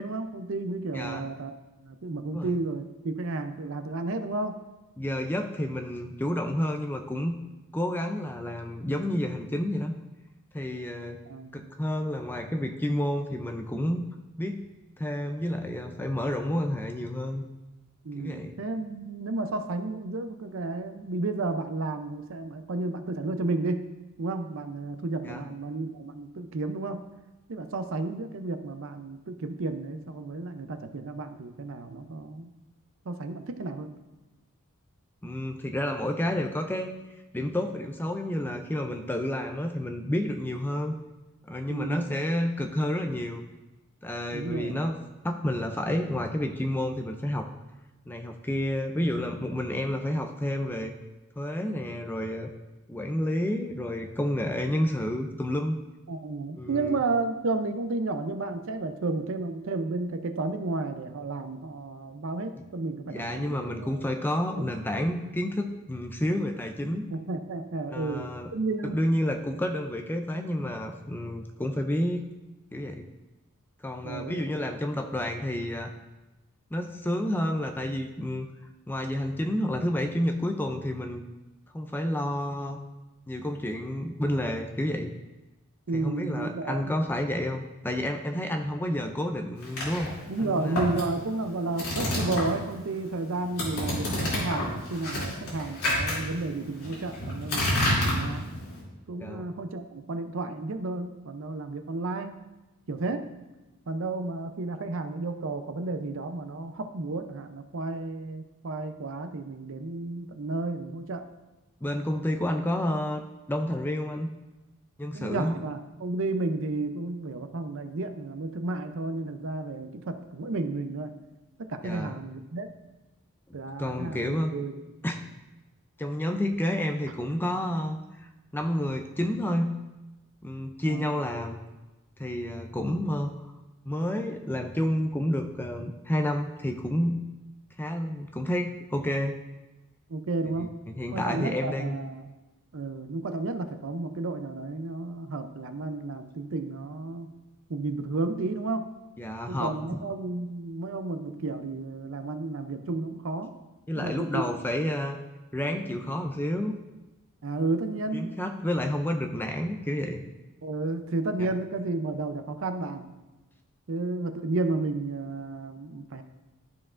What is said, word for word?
đúng không? Công ty như kiểu dạ. là tự mở công ty rồi tìm khách hàng tự làm tự ăn hết đúng không? Giờ giấc thì mình chủ động hơn nhưng mà cũng cố gắng là làm giống như giờ hành chính vậy đó. Thì uh, cực hơn là ngoài cái việc chuyên môn thì mình cũng biết thêm, với lại uh, phải mở rộng mối quan hệ nhiều hơn Ừ. kiểu vậy. Thế nếu mà so sánh giữa cái, cái vì bây giờ bạn làm sẽ coi như bạn tự trả lương cho mình đi đúng không? Bạn ờ, thu nhập của Dạ. bạn bao nhiêu là bạn tự kiếm đúng không? Thế bạn so sánh giữa cái việc mà bạn tự kiếm tiền đấy so với lại người ta trả tiền cho bạn thì cái nào nó có so sánh bạn thích cái nào hơn? Ừm, thiệt ra là mỗi cái đều có cái điểm tốt và điểm xấu, giống như là khi mà mình tự làm á thì mình biết được nhiều hơn. Ờ, nhưng mà Ừ, nó sẽ cực hơn rất là nhiều, tại đúng vì rồi. nó bắt mình là phải, ngoài cái việc chuyên môn thì mình phải học này học kia. Ví dụ là một mình em là phải học thêm về thuế nè, rồi ờ, quản lý, rồi công nghệ nhân sự tùm lum. Ờ, nhưng Ừm, mà thường thì công ty nhỏ như bạn sẽ phải thường thêm thêm bên cái kế toán bên ngoài để họ làm họ bao hết cho mình có phải không? dạ, nhưng mà mình cũng phải có nền tảng kiến thức một xíu về tài chính. Ừ, Ờ, tất nhiên. đương nhiên là cũng có đơn vị kế toán, nhưng mà ừm, cũng phải biết kiểu vậy. Còn ờ, ví dụ như làm trong tập đoàn thì ờ, nó sướng hơn, là tại vì ừm, ngoài giờ hành chính hoặc là thứ bảy chủ nhật cuối tuần thì mình không phải lo nhiều câu chuyện bên lề kiểu vậy. Ừ, Thì không biết là đúng anh rồi. có phải vậy không, tại vì em em thấy anh không có giờ cố định đúng không Đúng anh? rồi, mình gọi cũng là gọi là flexible ấy, công ty thời gian thì làm việc với khách hàng, khi nào khách hàng có vấn đề gì thì mình hỗ trợ ở đâu đó. Cũng Dạ. ờ, hỗ trợ qua điện thoại tiếp thôi, còn đâu làm việc online kiểu thế. Còn đâu mà khi nào khách hàng yêu cầu có vấn đề gì đó mà nó hóc búa chẳng hạn, nó khoai khoai quá thì mình đến tận nơi để mình hỗ trợ. Bên công ty của anh có ờ, đông thành viên không anh, nhân Cũng sự á? nhỏ, và công ty mình thì cũng phải có phòng đại diện là bên thương mại thôi, nhưng thật ra về kỹ thuật của mỗi mình mình thôi, tất cả khách Dạ. hàng mình hết, từ A Còn đến kiểu ờ, Z. trong nhóm thiết kế em thì cũng có ờ, năm người chính thôi. Ừm, chia nhau làm thì ờ, cũng ờ, mới làm chung cũng được uh, hai năm thì cũng khá, cũng thấy ok. Ok đúng Thì không? hiện Quan tại trọng thì nhất em là đang ờ, nhưng quan trọng nhất là phải có một cái đội nào đấy nó hợp làm ăn, làm tính tình nó cùng nhìn một hướng tí đúng không? dạ Chứ còn hợp. mỗi ông mỗi ông một một kiểu thì làm ăn làm việc chung cũng khó. Với Nhất lại là lúc công ty. đầu phải ờ, ráng chịu khó một xíu, À ừ, tất kiếm nhiên. khách, với lại không có được nản kiểu vậy. Ừ, thì tất nhiên Dạ. cái gì mở đầu là khó khăn mà, chứ mà tự nhiên mà mình ờ, phải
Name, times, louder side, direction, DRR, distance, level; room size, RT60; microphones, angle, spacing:
voice 1, 0.0-1.5 1.8-4.5 11.2-11.7 18.0-23.8 24.2-27.0 27.5-32.5 33.1-33.9 41.7-42.1 44.3-44.9 56.1-63.9 64.6-64.7 67.1-69.0 74.0-74.4 85.9-86.8 90.3-98.4 99.1-102.3 102.9-103.3 103.9-111.2 115.1-121.1 121.7-122.7 123.5-124.8 130.8-131.1 140.1-140.7 141.1-142.2 142.7-147.3 147.7-148.8 149.5-153.5 153.9-154.4 157.4-158.3 160.6-163.1 163.9-166.2, right 3 dB, 60° right, 8 dB, 0.5 m, -32 dB
voice 2, 0.9-1.2 2.3-2.6 5.0-7.4 7.7-10.0 10.5-11.2 11.5-14.0 14.4-14.6 15.0-17.4 18.1-18.5 25.2-25.5 35.2-36.9 37.3-41.0 41.5-43.4 44.0-45.0 45.2-47.5 48.1-50.9 51.4-52.5 52.9-55.8 56.6-57.0 62.6-62.7 63.1-67.1 67.9-68.5 68.8-72.2 72.7-73.1 73.8-75.9 76.7-78.5 78.9-81.2 81.7-82.8 83.3-85.1 85.9-90.1 90.4-90.8 99.2-99.5 111.8-113.2 113.5-114.3 115.0-115.6 121.8-122.2 123.5-124.6 125.0-125.2 126.0-129.7 130.4-131.6 132.2-133.3 133.9-137.2 137.8-139.4 140.4-142.0 149.2-150.0 153.9-155.2 155.5-156.8 158.1-160.2 161.4-161.6, left 1 dB, 10° left, 4 dB, 0.4 m, -30 dB
sound 1, 89.6-92.8 93.0-98.8, left 1 dB, 85° left, 2.6 m, -30 dB
13.0 x 4.7 x 2.5 m, 1.1 s
head